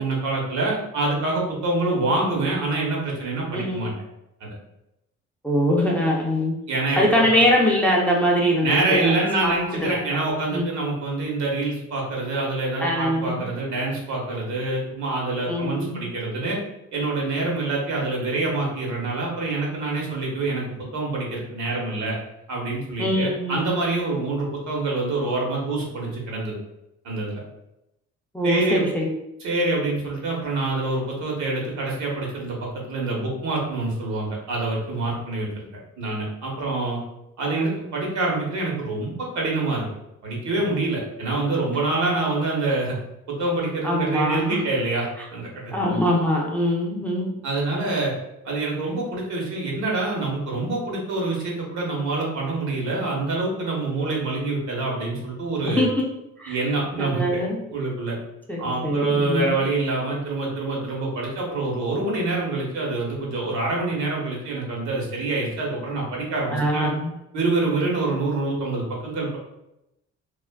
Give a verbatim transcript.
முன்ன காலத்துல. அதுக்காக புத்தகங்களும் வாங்குவேன். ஆனா என்ன பிரச்சனைன்னா படிக்க ம். மாட்டேன். அத. ஓ! அ ம். ஏன்னா எனக்கு அதுக்கான நேரம் இல்ல. அந்த மாதிரி இருந்துச்சு. நேரம் அந்த இல்லன்னு நான் ஸ்மார்ட் நெனச்சுக்கிறேன். ஏன்னா ம். உட்காந்துட்டு நமக்கு வந்து இந்த ரீல்ஸ் பார்க்கறது, அதுல ஏதாவது பாட்டு ஆ. பார்க்கறது, டான்ஸ் பார்க்கறது, சும்மா அதுல ம். கமெண்ட்ஸ் படிக்கிறதுன்னு, என்னோட நேரம் எல்லாத்தையும் அதுல விரயமாக்கிறனால, அப்புறம் எனக்கு நானே சொல்லிக்குவேன், எனக்கு புத்தகம் படிக்கிறதுக்கு நேரம் இல்ல. அப்படின்னு சொல்லிட்டு, ம். அந்த மாரியே ஒரு மூன்று புத்தகங்கள் வந்து ஒரு ஓரமா தூசு படிஞ்சு கிடந்தது. அந்த இதுல. ஓ! சரி, சரி, சரி. சரி அப்படின்னு சொல்லிட்டு, அப்புறம் நான் அதுல ஒரு புத்தகத்த எடுத்து கடைசியா படிச்சிருந்த பக்கத்துல இந்த புக் மார்க்ன்னு ஒண்ணு சொல்லுவாங்க. அத வச்சு மார்க் பண்ணி வச்சிருக்கேன் நானு. அப்புறம் அத எடுத்து படிக்க ஆரம்பிக்கிறேன். எனக்கு ரொம்ப கடினமா இருக்கு. படிக்கவே முடியல. ஏன்னா வந்து ரொம்ப நாளா நான் வந்து அந்த புத்தகம் படிக்கிறதுங்கிறதே ஆமா. நிறுத்திட்டேன் இல்லையா? அந்த கட்டத்துல. ஆமாமா. ம், ம். அதனால அது எனக்கு ரொம்ப புடிச்ச விஷயம். என்னடா நமக்கு ரொம்ப புடிச்ச ஒரு விஷயத்த கூட நம்மால பண்ண முடியல. அந்த அளவுக்கு நம்ம மூளை மழுங்கி விட்டதா அப்படின்னு சொல்லிட்டு ஒரு எண்ணம் நமக்கு அ. உள்ளுக்குள்ள. சரி, சரி. அப்புறம் வேற ம். வழி இல்லாம திரும்ப, திரும்ப, திரும்ப படிச்சு அப்புறம் ஒரு 1 மணி நேரம் கழிச்சு அது வந்து கொஞ்சம் ஒரு அரை மணி நேரம் கழிச்சு எனக்கு வந்து அது சரியாயிருச்சு. அதுக்கப்புறம் நான் படிக்க ஆரம்பிச்சுட்டேன். ஆ. விறு விறு விறுன்னு ஒரு நூறு, நூத்தம்பது பக்கங்கள் ப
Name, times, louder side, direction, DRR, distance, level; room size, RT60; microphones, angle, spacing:
voice 1, 0.0-3.9 4.4-4.5 6.7-7.4 8.6-16.6 16.9-22.2 22.5-26.5 27.0-27.4 28.4-28.9 29.4-35.7 36.0-37.0 37.4-39.9 40.2-43.0 43.3-46.0 47.4-48.1 48.4-55.8 56.5-57.4 57.7-58.2 58.6-66.9 67.3-69.4, right 2 dB, 70° right, -2 dB, 1.0 m, -26 dB
voice 2, 5.4-6.6 7.0-9.2 9.4-9.5 9.8-9.9 10.5-10.6 12.8-13.4 15.5-16.0 23.0-23.6 28.3-29.1 37.6-37.7 43.8-44.6 45.7-47.3 55.8-56.0 56.4-56.6 57.0-57.6 58.5-59.5 66.5-67.1, equal, 5° left, -3 dB, 0.4 m, -22 dB
2.5 x 2.3 x 2.2 m, 0.86 s
cardioid pair, 90°, 30 cm